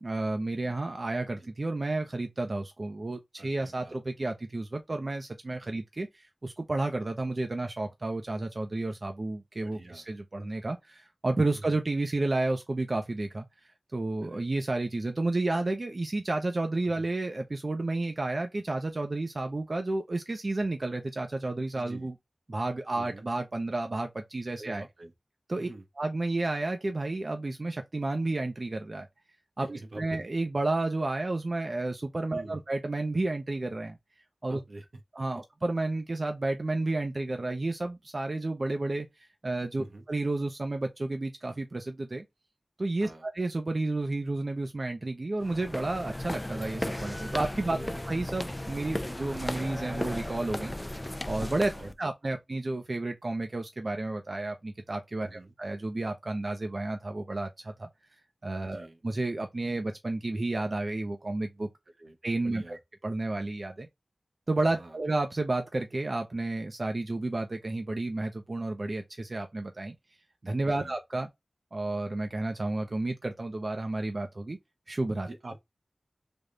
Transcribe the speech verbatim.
अ, मेरे यहाँ आया करती थी और मैं खरीदता था उसको। वो छह या अरे सात वाह! रुपए की आती थी उस वक़्त और मैं सच में खरीद के उसको पढ़ा करता था। मुझे इतना शौक था वो चाचा चौधरी और साबू के वो बढ़िया। किस्से जो पढ़ने का और फिर उसका जो हुँ, टीवी सीरियल आया उसको भी काफ़ी देखा। तो अरे! ये सारी चीज़ें। तो मुझे याद है कि इसी चाचा चौधरी हुँ, वाले एपिसोड में ही एक आया कि चाचा चौधरी साबू का जो इसके सीज़न निकल रहे थे चाचा चौधरी जी। साबू भाग हुँ, आठ, हुँ। भाग पंद्रह, भाग पच्चीस ऐसे अरे आए। बाप रे! तो एक हुँ, भाग में ये आया कि भाई अब इसमें शक्तिमान भी एंट्री कर रहा है। अब अरे बाप इसमें रे! एक बड़ा जो आया उसमें अ, सुपरमैन और हुँ, बैटमैन भी एंट्री कर रहे हैं और बाप रे! हाँ, सुपरमैन के साथ बैटमैन भी एंट्री कर रहा है। ये सब सारे जो बड़े-बड़े अ, जो हुँ, हुँ। सुपर हीरोज़ उस समय बच्चों के बीच काफ़ी प्रसिद्ध थे। तो ये हाँ, सारे सुपर हीरो हीरोज़ ने भी उसमें एंट्री की और मुझे बड़ा अच्छा लगता था ये सब पढ़ के। तो आपकी बातों से वही सब मेरी जो मेमोरीज़ हैं वो रिकॉल हो गई और बड़े अच्छे बहुत से आपने अपनी जो फ़ेवरेट कॉमिक है उसके बारे में बताया, अपनी किताब के बारे में हुँ, बताया, जो भी आपका अंदाज़े-बयाँ था वो बड़ा अच्छा था। अ, जी। मुझे अपने बचपन की भी याद आ गई वो कॉमिक बुक अरे ट्रेन में बढ़िया। बैठ के पढ़ने वाली यादें। तो बड़ा हाँ, अच्छा लगा आपसे बात करके, आपने सारी जो भी बातें कहीं बड़ी महत्वपूर्ण और बड़ी अच्छे से आपने बताई। धन्यवाद जी। आपका और मैं कहना चाहूँगा कि उम्मीद करता हूँ दोबारा हमारी बात होगी। शुभ जी, रात्रि। आप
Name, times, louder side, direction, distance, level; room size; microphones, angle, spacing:
voice 1, 0.0-6.1 6.4-13.4 13.9-22.1 22.5-24.8 25.5-25.7 26.0-29.1 29.6-34.0 34.4-34.6 35.1-42.2 42.8-47.8 48.1-50.8 51.3-57.9 58.4-61.7 62.2-63.9 64.5-69.9 70.4-71.3 71.7-74.6 74.9-75.3, right 2 dB, 55° right, 0.6 m, -31 dB
voice 2, 3.4-4.0 5.6-5.8 9.6-10.0 11.5-11.8 14.2-14.4 16.8-17.1 21.7-22.1 22.9-23.2 24.6-25.1 25.6-25.8 29.6-30.0 32.3-32.6 34.5-34.8 39.8-40.0 43.0-43.2 47.7-48.0 50.8-50.9 51.7-51.9 55.2-55.5 58.7-59.0 62.0-62.2 62.4-62.8 64.7-65.0 70.8-70.9 75.2-75.6, right 2 dB, 80° right, 0.9 m, -46 dB
sound 1, 45.4-51.9, left 1 dB, 20° left, 0.4 m, -35 dB
3.4 x 2.3 x 3.8 m
wide cardioid pair, 60°, 0 cm